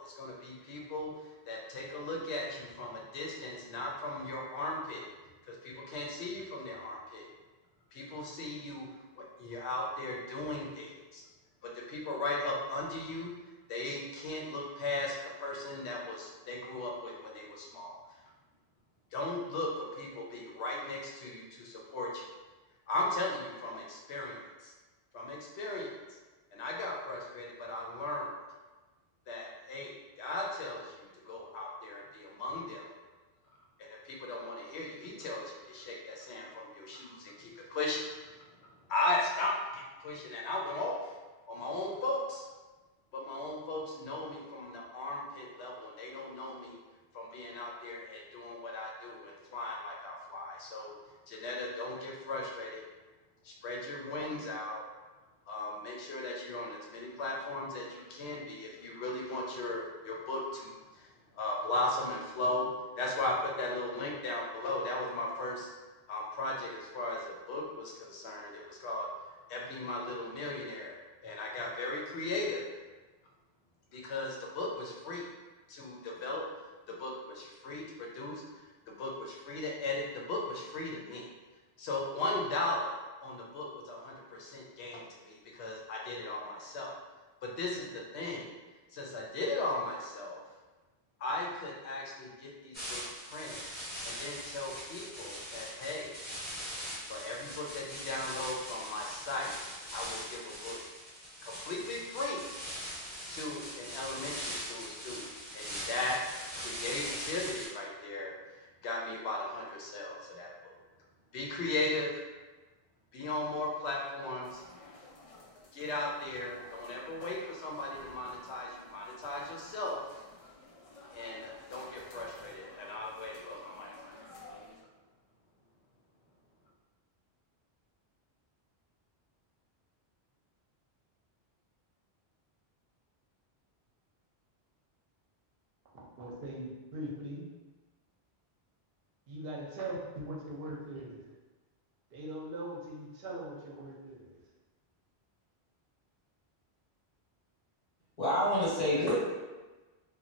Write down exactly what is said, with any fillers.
It's going to be people that take a look at you from a distance, not from your armpit, because people can't see you from their armpit. People see you when you're out there doing things. But the people right up under you, they can't look past the person that was they grew up with when they were small. Don't look for people be right next to you to support you. I'm telling you from experience, from experience. And I got frustrated, but I learned that, hey, God tells you to go out there and be among them. And if people don't want to hear you, he tells you to shake that sand from your shoes and keep it pushing. I stopped pushing and I went off on my own folks. But my own folks know me from the armpit level, and they don't know me from being out there and doing what I do and flying like I fly. So, Janetta, don't get frustrated. Spread your wings out. Um, make sure that you're on as many platforms as you can be if you really want your, your book to uh, blossom and flow. That's why I put that little link down below. That was my first um, project as far as a book was concerned. It was called Ebony, My Little Millionaire. And I got very creative because the book was free to develop. The book was free to produce. The book was free to edit. The book was free to me. So one dollar on the book was one hundred percent gain to me because I did it all myself. But this is the thing. Since I did it all myself, I could actually get these books printed and then tell people that, hey, for every book that you download from my site, I will give a book completely free to an elementary school student. And that creativity right there got me about one hundred sales of that book. Be creative. Be on more platforms. Get out there. Don't ever wait for somebody to monetize you. Monetize yourself. And don't get frustrated. And I'll wait for my mic. I'm going to say briefly, you got to tell people what your worth is. They don't know until you tell them what your worth is. Well, I want to say this.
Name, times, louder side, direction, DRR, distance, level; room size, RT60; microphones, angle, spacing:
voice 1, 0.0-5.1 5.5-7.3 7.9-8.9 9.2-11.2 11.6-13.3 13.7-18.0 19.1-22.3 22.9-24.7 25.1-25.9 26.5-28.4 29.3-33.0 33.8-41.1 41.5-42.4 43.1-46.8 47.1-50.9 51.3-52.8 53.4-54.8 55.5-62.7 63.0-65.7 66.1-69.1 69.5-71.0 71.2-72.6 73.9-75.2 75.7-76.4 76.9-81.3 81.8-86.9 87.4-88.5 88.9-90.4 91.2-93.6 94.0-96.1 97.1-99.6 99.9-100.8 101.4-102.4 103.3-106.2 106.5-110.5 111.3-112.1 113.1-114.6 115.7-120.1 121.1-124.3, left 2 dB, 90° left, -2 dB, 0.9 m, -37 dB
sound 1, 92.7-107.7, equal, 10° left, 0.8 m, -42 dB
sound 2, 114.4-124.8, left 2 dB, 55° left, 0.4 m, -53 dB
voice 2, 135.9-137.5 139.3-141.2 142.1-144.4, right 1 dB, 65° right, -3 dB, 0.8 m, -41 dB
voice 3, 148.2-149.2, left 1 dB, 40° left, -9 dB, 1.2 m, -28 dB
2.9 x 2.3 x 2.5 m, 1.2 s
omnidirectional pair, 1.1 m